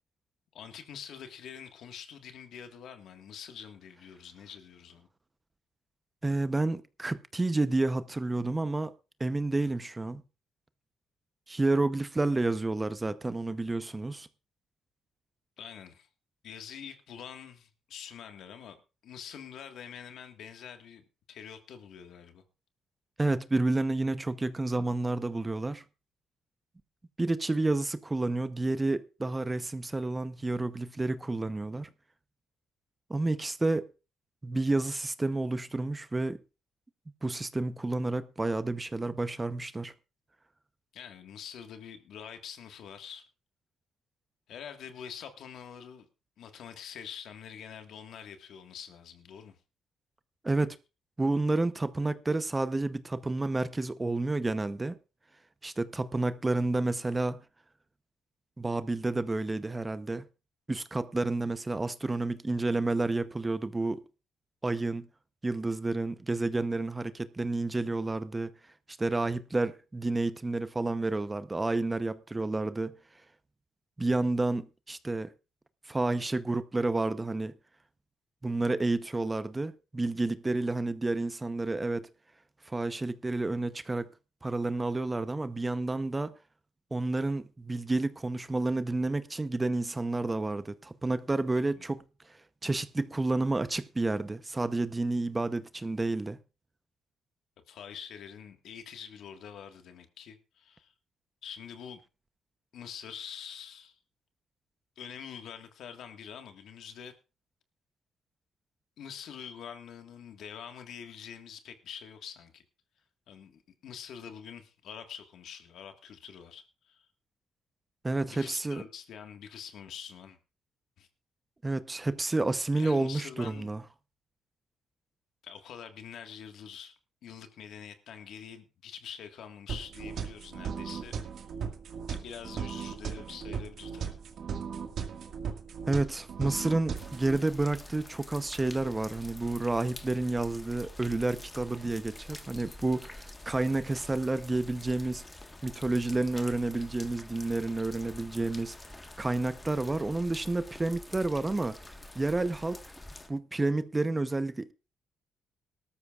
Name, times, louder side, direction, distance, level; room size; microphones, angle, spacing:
voice 1, 0.5-5.1 9.6-9.7 15.6-16.1 16.4-18.8 19.0-22.4 40.9-43.2 44.5-46.0 46.4-49.6 91.8-91.9 97.7-100.9 101.4-102.0 102.7-104.0 105.0-107.1 109.0-112.6 113.3-117.1 118.3-120.4 121.0-121.1 122.7-123.7 125.4-126.9 127.2-131.2 132.1-134.2, left 8 dB, 75° left, 1.6 m, -45 dB
voice 2, 6.2-8.9 9.2-10.2 11.5-14.3 23.2-25.8 27.2-31.9 33.1-33.9 34.4-36.4 37.2-39.9 50.4-50.8 51.2-55.0 55.6-57.4 58.6-60.2 60.7-64.0 64.6-65.1 65.4-68.5 69.0-72.9 74.0-75.3 75.9-77.5 78.4-82.1 82.7-84.1 84.4-86.3 86.9-92.0 92.6-96.4 118.0-118.8 121.6-123.8 135.9-145.2 145.6-148.8 149.2-151.8 152.1-152.8 153.3-154.7, right 2 dB, 20° right, 0.8 m, -30 dB
sound 1, 129.7-137.4, right 7 dB, 65° right, 1.8 m, -37 dB
sound 2, 137.0-153.3, left 2 dB, 15° left, 1.5 m, -47 dB
19.0 x 13.0 x 2.4 m
cardioid pair, 90°, 0 cm